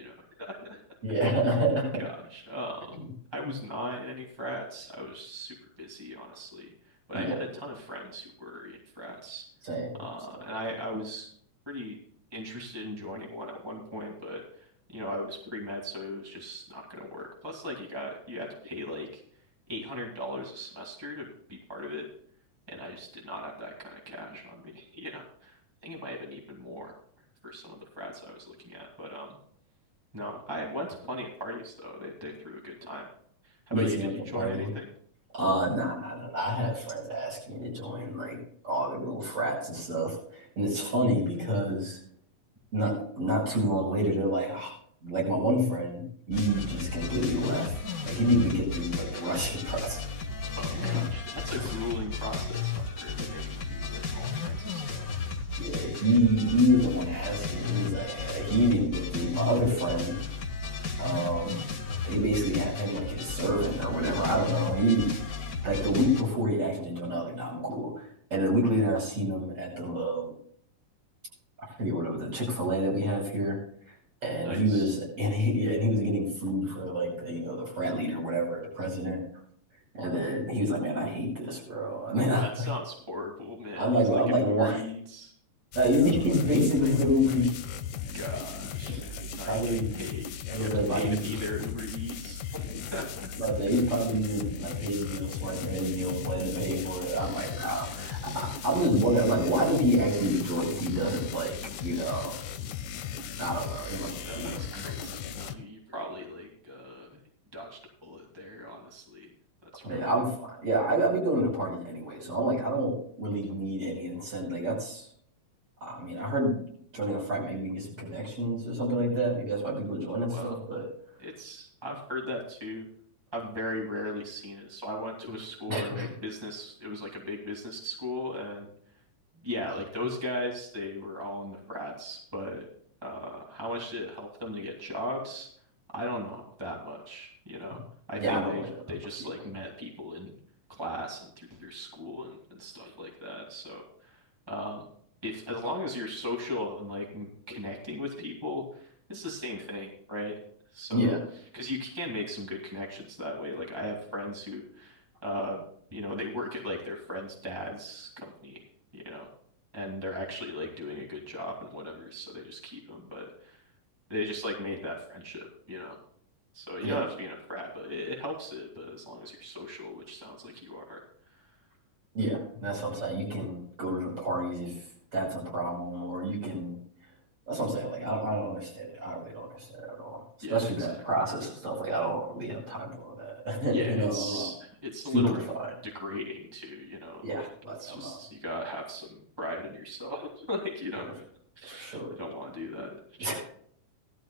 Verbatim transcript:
you know. Yeah. Gosh, um, I was not in any frats. I was super busy, honestly. But I had a ton of friends who were in frats. Same. Uh, and I, I was pretty interested in joining one at one point, but you know, I was pre-med, so it was just not gonna work. Plus, like, you got you had to pay like eight hundred dollars a semester to be part of it, and I just did not have that kind of cash on me. You know, I think it might have been even more for some of the frats I was looking at, but um, no, I went to plenty of parties though. They they threw a good time. How about you? Did you join anything? Uh, nah, nah, nah. I had friends asking me to join like all the little frats and stuff, and it's funny because not not too long later they're like, "Ah," like my one friend, he just completely left. Like he didn't even get through like the rushing process. Oh gosh, that's a grueling process. Yeah, he he was the one asking. He was like, like he didn't get through. My other friend, um, they basically had him like his servant or whatever. I don't know. He like the week before he actually joined, I was like, nah, I'm cool. And then a week later, I seen him at the uh, I forget what it was, the Chick-fil-A that we have here. And nice. he was and he, yeah, and he was getting food for like the, you know, the frat leader or whatever, the president. And then he was like, man, I hate this, bro. I mean, that I, sounds horrible, man. I'm like, like, I'm like, uh, he's basically doing. Gosh, I really hate. I was like, either Uber Eats. But they probably like paid meals for it, and meals wanted to pay for it. I'm like, nah. I, I'm just wondering, like, why did he actually enjoy it if he doesn't, like, you know? I don't know. He must have done that. You probably like uh, dodged a bullet there, honestly. That's right. Yeah, I'm fine. Yeah, I gotta be going to parties anyway, so I'm like, I don't really need any incentive. Like that's, I mean, I heard joining a frat maybe get some connections or something like that. Maybe that's why people join and well, stuff. But it's, I've heard that too. I've very rarely seen it. So I went to a school like business. It was like a big business school, and yeah, like those guys, they were all in the frats, but. Uh, how much did it help them to get jobs? I don't know that much, you know. I yeah, think they, they just like met people in class and through their school and, and stuff like that. So um, if as long as you're social and like connecting with people, it's the same thing, right? So yeah, because you can make some good connections that way. Like I have friends who, uh, you know, they work at like their friend's dad's company, you know. And they're actually like doing a good job and whatever, so they just keep them. But they just like made that friendship, you know. So you yeah. don't have to be in a frat, but it, it helps it. But as long as you're social, which sounds like you are. Yeah, that's what I'm saying. You can go to the parties if that's a problem, or you can. That's what I'm saying. Like I don't, I don't understand it. I really don't understand it at all. Especially yeah, that process and stuff. Like I don't really have time for that. Yeah, you know, it's it's a little degrading too. You know. Yeah, that's just you gotta have some pride in yourself. Like you know, sure. You don't want to do that.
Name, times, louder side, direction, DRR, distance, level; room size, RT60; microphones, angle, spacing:
voice 1, 0.0-0.8 2.0-3.0 3.3-6.7 7.1-9.4 10.0-11.3 11.6-12.0 12.3-14.7 14.9-19.2 19.7-22.0 22.7-26.9 27.4-29.4 30.1-33.0 33.4-34.9 50.6-55.0 74.4-74.9 82.4-85.3 88.1-93.3 104.2-107.2 107.5-109.3 109.7-110.1 120.3-120.5 121.2-122.9 123.3-128.7 129.3-132.6 133.0-135.5 135.9-137.8 138.1-140.4 140.7-144.9 145.2-150.3 150.7-151.2 151.5-155.6 155.9-158.7 158.9-159.3 159.7-163.6 164.1-166.0 166.5-171.0 171.3-171.4 180.4-181.0 183.7-185.3 185.8-187.2 187.8-191.1 191.6-193.3, left 1 dB, 10° right, 0 dB, 1.2 m, -38 dB
voice 2, 1.0-2.0 3.0-3.1 7.1-7.4 9.6-9.9 33.7-34.7 35.3-38.4 38.6-42.0 42.7-44.8 45.0-50.1 50.7-51.0 51.5-51.7 55.6-60.2 61.0-61.6 62.0-65.2 65.6-70.3 71.6-73.6 73.9-74.0 74.2-79.2 79.9-82.7 83.8-84.8 85.7-87.5 88.9-89.0 89.5-89.9 90.5-91.3 93.4-101.5 101.8-102.4 103.4-104.9 109.8-115.1 115.8-116.6 116.9-120.9 125.7-126.1 138.2-138.7 139.2-139.3 150.9-151.2 166.8-167.0 172.1-174.8 175.1-176.8 177.5-180.2 180.5-184.5 185.1-185.6 187.2-188.2 191.0-191.1 191.6-192.2 193.2-193.4, equal, 40° right, -2 dB, 6.6 m, -28 dB
sound 1, 46.3-66.2, left 5 dB, 60° left, 0.9 m, -34 dB
sound 2, 85.7-105.6, left 7 dB, 75° left, 2.1 m, -37 dB
18.0 x 13.0 x 2.2 m, 0.62 s
omnidirectional pair, 3.9 m